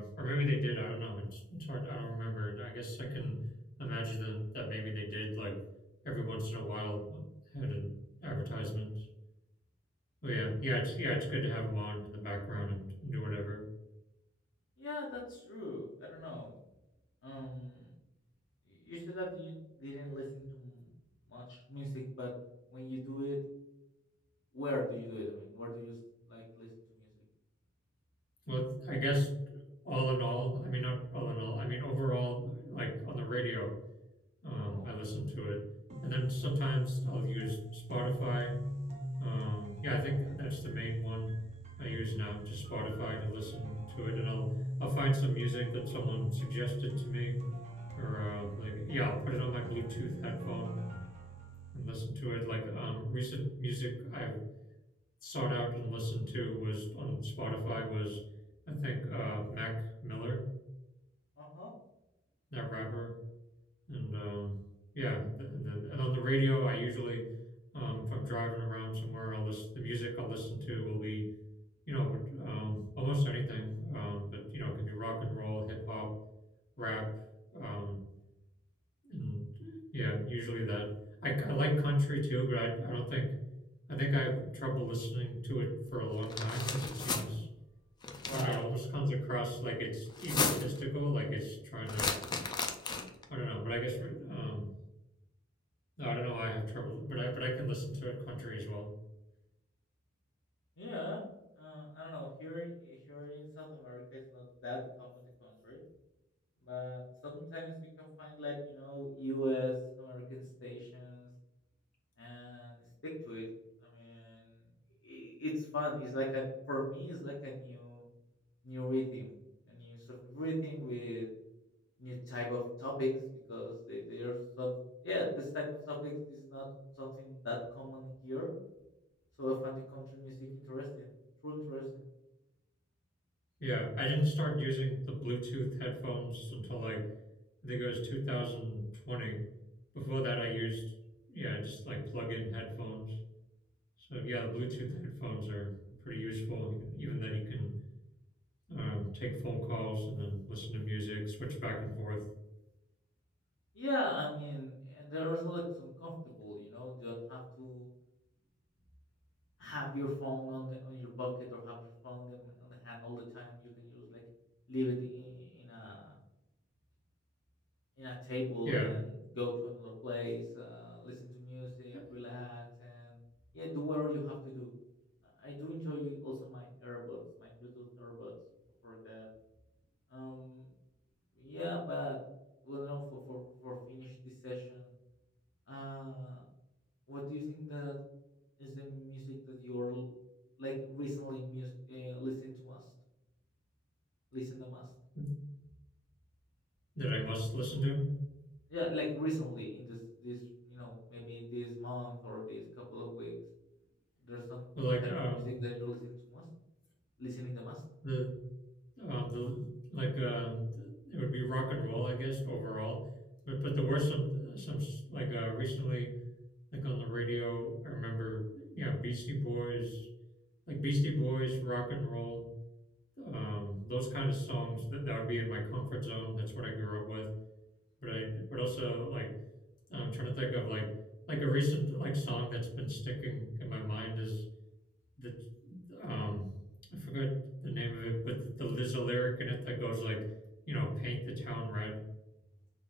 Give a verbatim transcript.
Or maybe they did, I don't know. It's, it's hard, I don't remember. I guess I can imagine that, that maybe they did, like, every once in a while had an advertisement. Oh yeah, yeah, it's yeah, it's good to have them on in the background and do whatever. Yeah, that's true. I don't know. Um, y- you said that you didn't listen to m- much music, but when you do it, where do you do it? I mean, where do you s- like listen to music? Well, I guess all in all, I mean not all in all, I mean overall, like on the radio, um, I listen to it, and then sometimes I'll use Spotify. Um, yeah, I think that's the main one I use now, just Spotify to listen to it, and I'll I'll find some music that someone suggested to me, or uh, like yeah, I'll put it on my Bluetooth headphone and listen to it. Like um, recent music I've sought out and listened to was on Spotify was I think uh, Mac Miller, Uh huh. that rapper, and um, yeah, th- and then and on the radio I usually um, if I'm driving around somewhere, I'll listen. The music I'll listen to will be you know um, almost anything, um, but you know it can be rock and roll, hip hop, rap, um, and yeah, usually that. I, I like country too, but I I don't think I think I have trouble listening to it for a long time because it seems I don't know, it Right. almost comes across like it's egotistical, like it's trying to I don't know, but I guess um, I don't know. I have trouble, but I but I can listen to country as well. Yeah. Uh, I don't know. Here, i- here in South America, it's not that common the country, but sometimes we can find like you know U S American stations and stick to it. I mean, i- it's fun. It's like a for me, it's like a new new rhythm, a new sort of rhythm with new type of topics because they they are some yeah this type of topics is not something that common here. So I find the country music interesting, true interesting. Yeah, I didn't start using the Bluetooth headphones until like I think it was two thousand twenty. Before that, I used yeah just like plug-in headphones. So yeah, the Bluetooth headphones are pretty useful. You can, even then, you can um, take phone calls and then listen to music, switch back and forth. Yeah, I mean, and they're also like some comfortable. You know, you don't have to have your phone on the on your pocket or have your phone in, on the hand all the time. You can just like leave it in, in a in a table Yeah, and go to another place, uh, listen to music, relax, and yeah, do whatever you have to do. I I do enjoy also my earbuds, my Bluetooth earbuds for that. Um, yeah, but well, no, for for for finish this session, uh, what do you think that is the music that you're l- like recently mus- uh, listen to most, listen the most? that I must listen to. Yeah, like recently in this this you know maybe this month or this couple of weeks, there's some Like type of um, music that you're listening to most, listening the most. the um, the like um, it would be rock and roll, I guess, overall. But but there were some some s- like uh, recently like on the radio. I remember yeah, Beastie Boys, like Beastie Boys, rock and roll. Um, those kind of songs that, that would be in my comfort zone. That's what I grew up with. But I but also like I'm trying to think of like like a recent like song that's been sticking in my mind is the um I forgot the name of it, but the, the, there's a lyric in it that goes like, you know, paint the town red.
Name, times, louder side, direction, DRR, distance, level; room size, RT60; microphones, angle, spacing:
voice 1, 0.0-3.4 3.8-5.6 6.0-7.2 7.5-7.9 8.2-9.1 10.2-13.6 28.5-33.7 34.4-35.6 36.0-38.5 39.2-41.3 41.8-44.4 44.8-47.3 48.0-50.7 51.7-54.4 55.2-58.2 58.7-60.4 62.5-63.1 63.9-64.5 64.9-67.2 67.7-71.2 71.9-76.0 76.8-77.0 77.5-78.0 79.1-80.9 81.2-83.3 83.9-87.5 88.3-92.1 93.3-94.7 96.0-98.9 133.6-137.0 137.6-139.4 139.9-140.9 141.3-143.2 144.1-145.7 146.0-147.7 148.7-152.2 168.6-168.9 171.9-172.1 195.1-195.3 196.9-198.1 204.7-205.9 208.0-208.3 209.0-213.0 213.5-216.1 216.7-220.1 220.7-222.4 223.2-227.2 228.0-229.3 229.9-230.9 231.3-234.4 235.2-235.3 235.6-236.5 236.9-237.3 237.6-240.2 240.7-242.0, equal, 45° left, -2 dB, 1.2 m, -36 dB
voice 2, 14.8-16.5 17.2-17.9 18.7-20.9 21.3-22.3 22.7-23.4 24.5-26.0 26.3-26.7 27.0-27.1 34.6-34.9 61.4-61.7 87.2-87.4 88.2-88.6 100.8-101.3 101.6-105.8 106.6-111.3 112.2-113.4 113.8-114.6 115.0-118.1 118.6-119.3 119.7-121.3 122.0-123.1 123.5-124.7 125.0-126.7 126.9-128.5 129.4-131.1 131.4-132.0 144.6-145.0 153.7-157.9 159.6-164.2 164.7-166.2 168.0-169.0 169.3-173.2 173.5-174.7 175.4-178.3 178.8-179.3 180.1-180.7 181.4-182.2 182.6-184.9 185.7-186.4 187.1-188.0 188.6-190.1 190.6-192.9 194.3-194.9 198.7-202.6 202.9-203.3 204.2-204.6 205.0-206.4 207.2-207.8, left 1 dB, 65° left, -3 dB, 0.7 m, -40 dB
sound 1, 35.9-51.9, equal, 35° right, 0.7 m, -40 dB
Shaking a skittles bag, 86.2-87.2 88.0-88.6 90.1-90.8 91.9-93.2, left 4 dB, 20° left, 0.4 m, -35 dB
3.8 x 3.5 x 2.4 m, 0.89 s
head